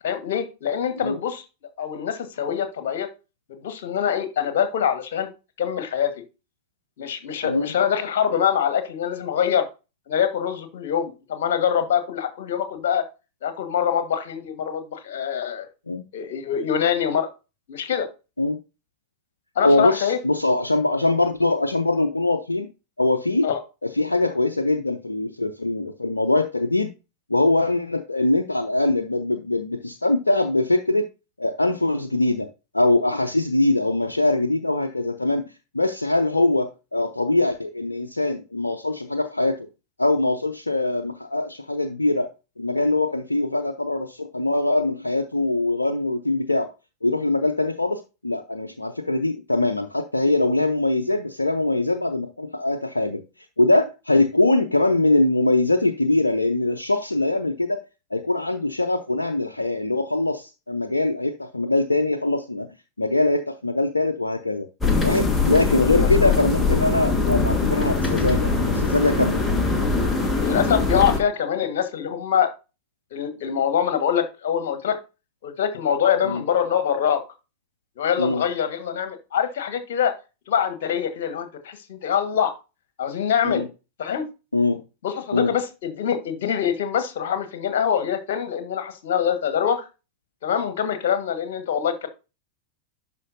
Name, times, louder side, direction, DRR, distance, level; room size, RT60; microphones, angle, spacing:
voice 1, 0.0-1.4 1.8-3.1 3.6-5.3 5.6-6.1 7.0-9.7 10.1-13.0 13.4-15.7 16.1-17.3 17.7-18.1 19.5-20.2 23.4-23.6 65.9-66.3 70.4-72.5 73.1-75.0 75.4-77.2 78.0-80.1 80.5-82.5 83.0-83.6 84.0-84.3 85.0-89.8 90.4-92.1, left 8 dB, 55° left, 9 dB, 1.4 m, -24 dB
voice 2, 19.6-22.7 23.0-23.5 23.8-26.9 27.3-31.1 31.4-32.5 32.7-35.4 35.7-39.6 40.0-42.3 42.6-46.7 47.0-53.2 53.6-57.8 58.1-62.7 63.0-64.7 65.0-69.4 76.2-76.4 78.2-78.4 83.4-83.7 84.5-84.8 85.3-85.5, left 2 dB, 80° left, 6 dB, 0.6 m, -22 dB
sound 1, 64.8-71.2, left 3 dB, 10° left, 1.6 m, -22 dB
11.5 x 5.1 x 2.6 m, 0.29 s
figure-of-eight pair, 90°, 0 cm